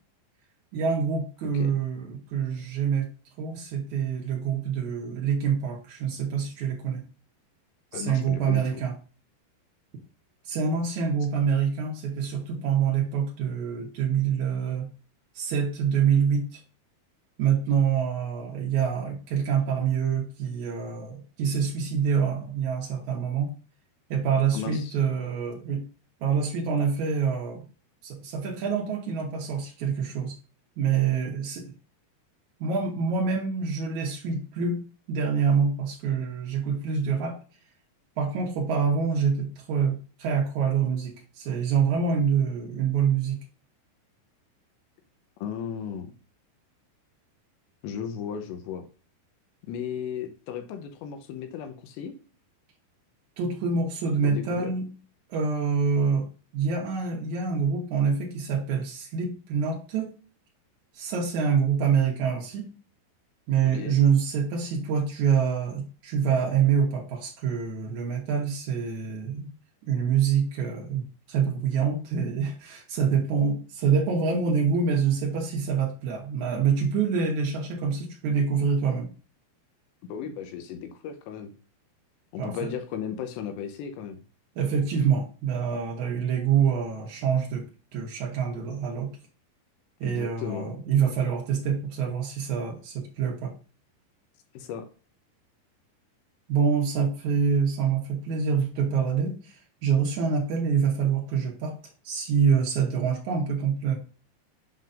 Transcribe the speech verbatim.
Il y a un groupe Ok. que, que j'aimais trop, c'était le groupe de Linkin Park. Je ne sais pas si tu les connais. Euh, C'est non, un je connais groupe pas du tout. américain. C'est un ancien groupe américain. C'était surtout pendant l'époque de deux mille sept, deux mille huit. Maintenant, euh, il y a quelqu'un parmi eux qui, euh, qui s'est suicidé euh, il y a un certain moment. Et par la Ah suite, mince. euh, oui, par la suite, en effet, euh, ça, ça fait très longtemps qu'ils n'ont pas sorti quelque chose. Mais c'est- moi, moi-même, je les suis plus dernièrement parce que j'écoute plus de rap. Par contre, auparavant, j'étais trop, très accro à leur musique. C'est- ils ont vraiment une, une bonne musique. Ah, je vois, je vois. Mais t'aurais pas deux, trois morceaux de métal à me conseiller D'autres morceaux de pour découvrir? métal, euh, il y a un, il y a un groupe en effet qui s'appelle Slipknot. Ça, c'est un groupe américain aussi. Mais je Ouais. ne sais pas si toi tu as, tu vas aimer ou pas parce que le métal, c'est une musique euh, très bruyante et ça dépend, ça dépend vraiment des goûts, mais je ne sais pas si ça va te plaire. Mais, mais tu peux les, les chercher comme ça, tu peux découvrir toi-même. Bah oui, bah je vais essayer de découvrir quand même. On peut pas Parfait. dire qu'on n'aime pas si on n'a pas essayé quand même. Effectivement, ben, les goûts euh, changent de, de chacun de l'autre à l'autre et euh, Exactement. il va falloir tester pour savoir si ça, ça te plaît ou pas. C'est ça. Bon, ça fait, ça m'a fait plaisir de te parler. J'ai reçu un appel et il va falloir que je parte. Si euh, ça ne te dérange pas, on peut continuer.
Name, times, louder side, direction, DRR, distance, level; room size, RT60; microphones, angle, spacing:
voice 1, 0.7-3.1 3.4-7.0 7.9-8.9 10.4-14.9 15.3-16.6 17.4-23.5 24.1-25.8 26.2-27.7 28.0-30.3 30.8-31.6 32.6-34.8 35.1-37.4 38.2-43.4 53.4-54.9 55.3-56.3 56.5-60.1 60.9-62.7 63.5-69.5 69.9-79.1 82.4-82.7 84.5-87.7 87.9-89.1 90.0-93.5 96.5-101.7 102.0-103.9, right 6 dB, 85° right, -1 dB, 1.6 m, -26 dB
voice 2, 7.9-8.8 24.5-24.9 45.4-46.1 47.8-48.9 49.7-52.1 54.2-54.7 63.7-64.0 80.1-81.5 82.3-84.2 90.0-90.7 94.5-94.9, left 8 dB, 80° left, 7 dB, 2.9 m, -35 dB
7.6 x 5.5 x 2.6 m, 0.37 s
omnidirectional pair, 5.3 m